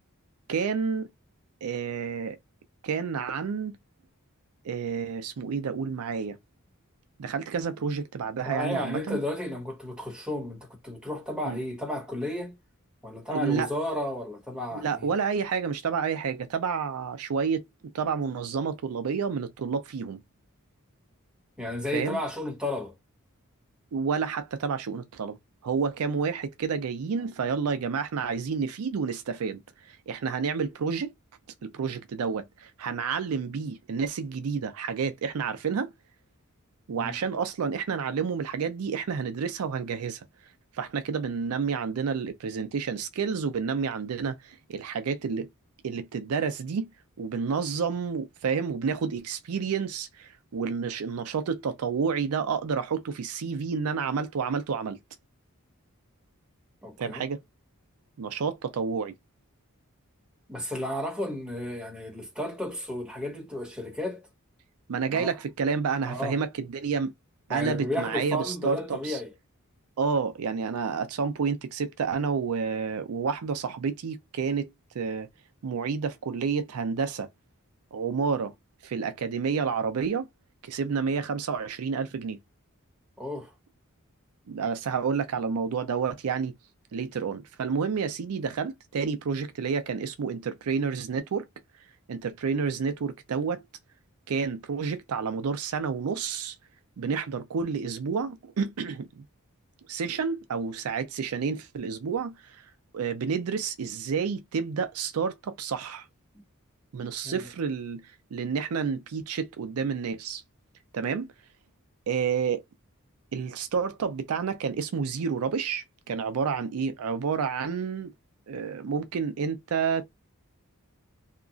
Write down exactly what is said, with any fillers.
كان آه كان عن آه اسمه ايه ده، قول معايا. دخلت كذا بروجكت بعدها اه، يعني يعني انت عامة. دلوقتي لما كنت بتخشهم انت كنت بتروح تبع مم. ايه؟ تبع الكلية ولا تبع لا الوزارة ولا تبع لا، ايه؟ ولا اي حاجة، مش تبع اي حاجة، تبع شوية، تبع منظمة طلابية من الطلاب فيهم. يعني زي فاهم؟ تبع شؤون الطلبة؟ ولا حتى تبع شؤون الطلبة. هو كام واحد كده جايين، فيلا يا جماعة احنا عايزين نفيد ونستفاد. احنا هنعمل بروجكت. البروجكت دوت هنعلم بيه الناس الجديدة حاجات احنا عارفينها. مم. وعشان اصلا احنا نعلمهم الحاجات دي، احنا هندرسها وهنجهزها. فاحنا كده بننمي عندنا البرزنتيشن سكيلز، وبننمي عندنا الحاجات اللي اللي بتدرس دي، وبننظم، فاهم، وبناخد اكسبيرينس. والنشاط التطوعي ده اقدر احطه في السي في ان انا عملت وعملت وعملت. فاهم اوكي. حاجة؟ نشاط تطوعي. بس اللي اعرفه ان يعني الستارت ابس والحاجات دي بتبقى الشركات. ما انا جاي لك في اه. الكلام بقى، انا اه. هفهمك الدنيا يعني قلبت بياخدوا معايا فند ده بستارت ابس. طبيعي؟ اه يعني انا at some point كسبت انا و... وواحده صاحبتي كانت آه، معيده في كليه هندسه عماره في الاكاديميه العربيه. كسبنا مية وخمسة وعشرين الف جنيه. اوه. بس هقول لك على الموضوع دوت يعني later on. فالمهم يا سيدي، دخلت تاني بروجكت ليا كان اسمه Entrepreneurs Network. Entrepreneurs Network دوت كان بروجكت على مدار سنه ونص. بنحضر كل اسبوع سيشن او ساعات سيشنين في الاسبوع. آه، بندرس ازاي تبدأ ستارت اب صح، من مم. الصفر ل... لان احنا نبيتشت قدام الناس. تمام. آه الستارت اب بتاعنا كان اسمه زيرو رابش. كان عبارة عن ايه؟ عبارة عن آه ممكن انت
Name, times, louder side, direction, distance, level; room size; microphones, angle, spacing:
voice 1, 0.5-1.1 1.6-2.4 2.8-3.7 4.6-6.4 7.2-9.2 11.4-11.6 13.3-13.7 14.7-17.6 17.9-20.2 21.9-22.2 23.9-25.4 25.6-31.1 31.6-35.9 36.9-40.2 40.8-45.5 45.8-46.9 47.2-55.0 57.0-57.4 58.2-59.1 64.9-67.1 67.5-69.2 70.0-74.7 74.9-75.3 75.6-77.3 77.9-78.5 78.8-80.3 80.6-82.4 84.5-86.5 86.9-91.5 92.1-93.6 94.3-96.6 97.0-99.2 99.9-106.1 106.9-108.0 108.3-110.4 110.9-111.3 112.1-112.6 113.3-118.1 118.5-120.0, right 5 dB, 75° right, 0.4 m, -30 dB
voice 2, 8.4-12.6 13.0-15.1 21.6-22.9 37.0-37.1 56.8-57.2 60.5-64.2 65.1-65.3 66.0-66.4 67.5-69.3 83.2-83.5 107.2-107.4, left 1 dB, 5° right, 1.2 m, -33 dB
2.8 x 2.4 x 2.4 m
head